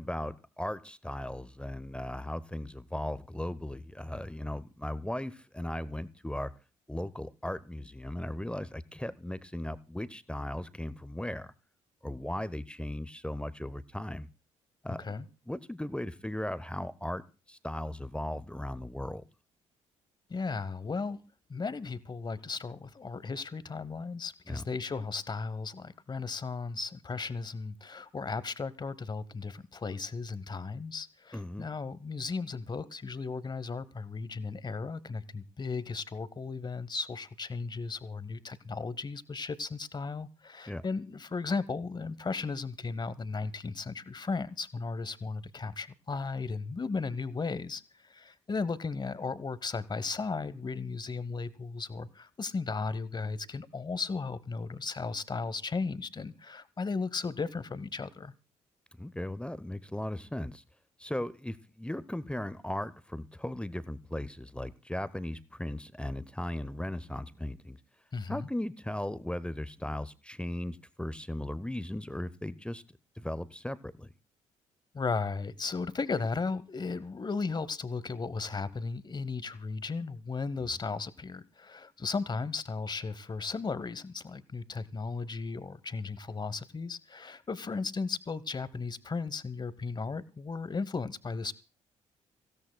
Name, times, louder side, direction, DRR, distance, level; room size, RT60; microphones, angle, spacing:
voice 1, 0.0-6.5 6.9-11.5 12.0-14.3 14.8-15.1 15.5-19.2 24.5-24.6 31.3-31.7 40.7-40.8 59.0-60.6 61.0-67.8 68.3-72.8 73.2-74.1 80.6-80.7, left 1 dB, 5° left, 17 dB, 0.7 m, -37 dB
voice 2, 20.3-21.2 21.5-58.3 68.1-68.5 74.9-91.5, left 4 dB, 25° left, 18 dB, 1.0 m, -35 dB
26.5 x 16.0 x 2.2 m, 0.32 s
figure-of-eight pair, 45°, 16 cm